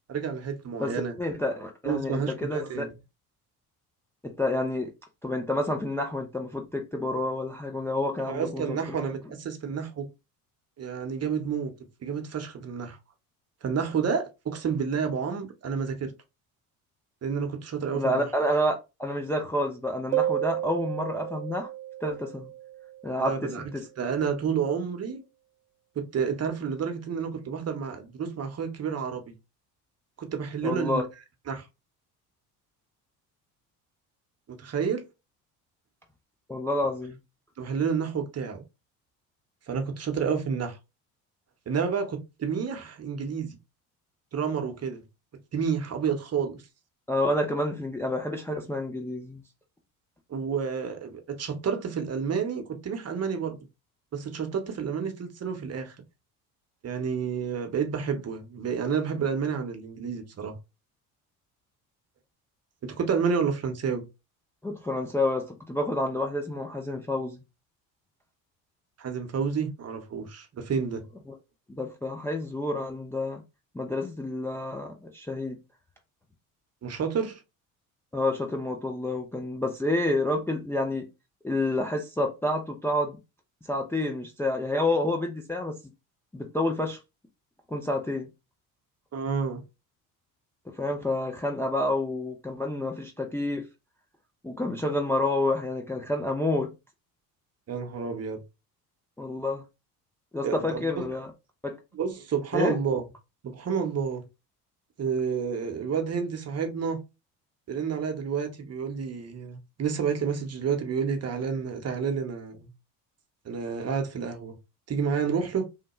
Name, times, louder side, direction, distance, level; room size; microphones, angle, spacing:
voice 1, 0.1-1.1 1.8-2.9 8.2-10.1 10.8-11.7 12.0-13.0 13.6-16.1 17.2-18.3 23.2-23.6 24.0-25.2 26.0-29.3 30.2-31.1 31.5-31.7 34.5-35.1 37.6-38.6 39.7-40.8 41.7-43.5 44.3-45.0 45.5-46.6 50.3-53.6 54.1-55.9 56.8-60.6 62.8-64.0 69.0-71.0 76.8-77.4 89.1-89.6 97.7-98.4 100.4-101.1 101.9-103.0 103.4-104.2 105.0-107.0 107.7-112.7 113.4-114.6 114.9-115.7, right 6 dB, 35° right, 0.8 m, -30 dB
voice 2, 0.8-2.9 4.2-4.9 5.2-9.0 17.9-18.7 19.0-21.7 22.0-22.5 23.0-23.8 30.6-31.0 36.5-37.2 47.1-49.4 64.6-67.4 71.7-73.4 73.7-75.6 78.1-81.1 81.4-83.2 83.7-85.8 86.3-87.0 87.7-88.3 90.8-93.7 94.4-96.7 99.2-99.6 100.3-101.3 101.6-101.8 102.5-102.8, left 1 dB, 5° left, 0.5 m, -29 dB
sound 1, 20.1-23.4, right 12 dB, 65° right, 0.6 m, -32 dB
3.1 x 2.1 x 2.9 m
hypercardioid pair, 60°, 46 cm